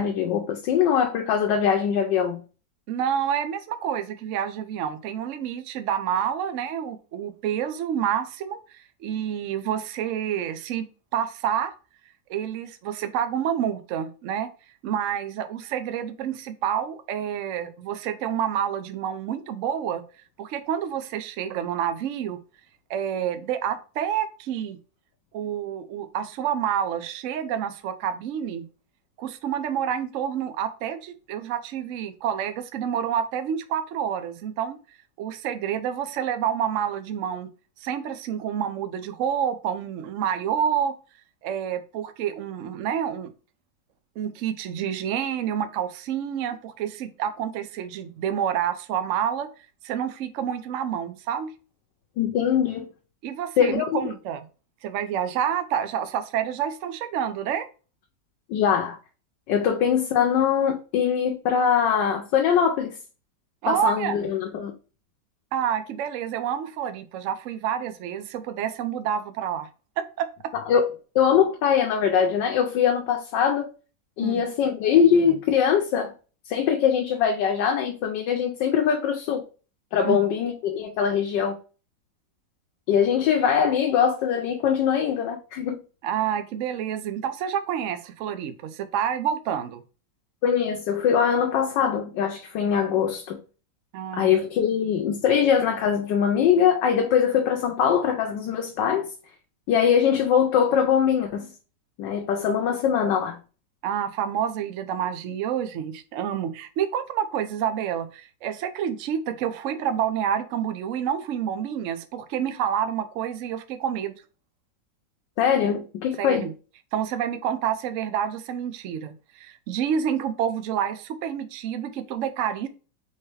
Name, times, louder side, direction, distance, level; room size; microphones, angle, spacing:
voice 1, 0.0-2.4 52.2-52.8 53.6-54.0 58.5-59.0 59.5-62.9 63.7-64.7 70.7-70.9 71.1-73.7 74.2-76.1 76.5-79.4 79.9-81.6 82.9-85.8 90.4-93.4 94.1-99.1 99.7-101.5 102.0-103.4 115.4-116.5, left 8 dB, 85° left, 1.4 m, -22 dB
voice 2, 2.9-10.9 11.1-11.7 12.3-14.5 14.8-20.0 20.4-22.4 22.9-24.8 25.3-28.7 29.2-34.8 35.2-37.5 37.8-41.0 41.4-43.3 44.2-49.5 49.8-51.5 53.2-54.5 54.8-57.7 59.6-59.7 63.6-64.2 65.5-69.7 70.0-70.3 74.2-74.4 80.0-80.2 86.0-89.8 93.9-94.3 103.8-114.2 116.2-116.5 116.9-122.7, right 9 dB, 65° right, 0.8 m, -28 dB
4.2 x 3.7 x 3.2 m
omnidirectional pair, 1.9 m